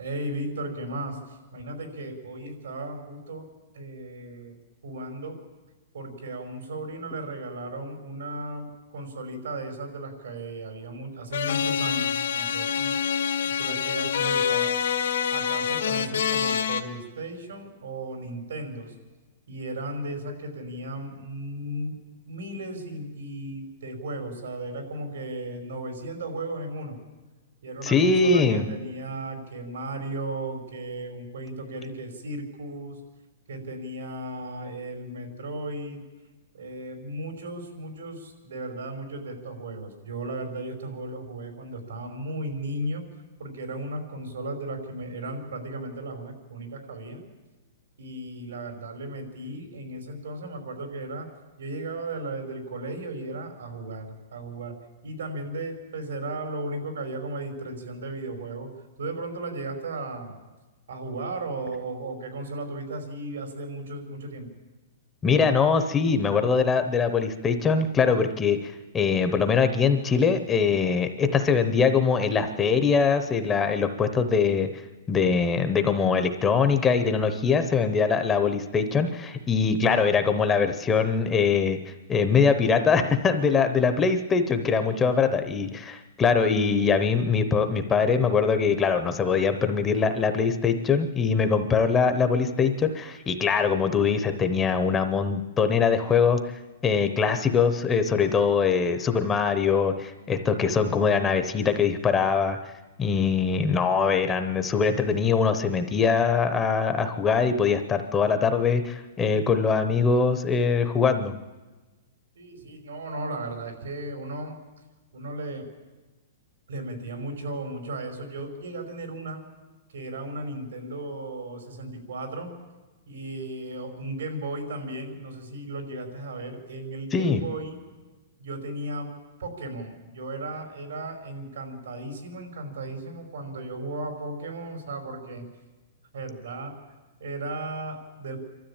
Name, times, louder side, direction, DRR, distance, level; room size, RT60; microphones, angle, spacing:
voice 1, 0.0-3.5 3.7-4.6 4.8-5.4 5.9-13.0 13.4-14.7 15.3-18.9 19.5-21.9 22.3-27.0 27.6-33.0 33.5-36.0 36.5-43.0 43.4-47.3 48.0-51.3 51.6-54.7 55.0-58.7 59.0-60.4 60.9-64.6 84.9-85.3 112.4-114.6 115.1-115.7 116.7-119.4 119.9-122.5 123.1-127.8 128.4-129.1 129.4-135.5 136.1-136.7 137.2-138.4, right 2 dB, 90° right, 5 dB, 5.3 m, -35 dB
sound 1, 11.3-16.8, left 7 dB, 85° left, 1.8 m, -26 dB
voice 2, 27.8-28.6 65.2-74.8 75.1-96.4 96.8-102.6 103.0-111.3 127.1-127.5, left 5 dB, 10° left, 8 dB, 0.8 m, -22 dB
27.5 x 13.0 x 8.8 m, 1.2 s
hypercardioid pair, 180°, 0 cm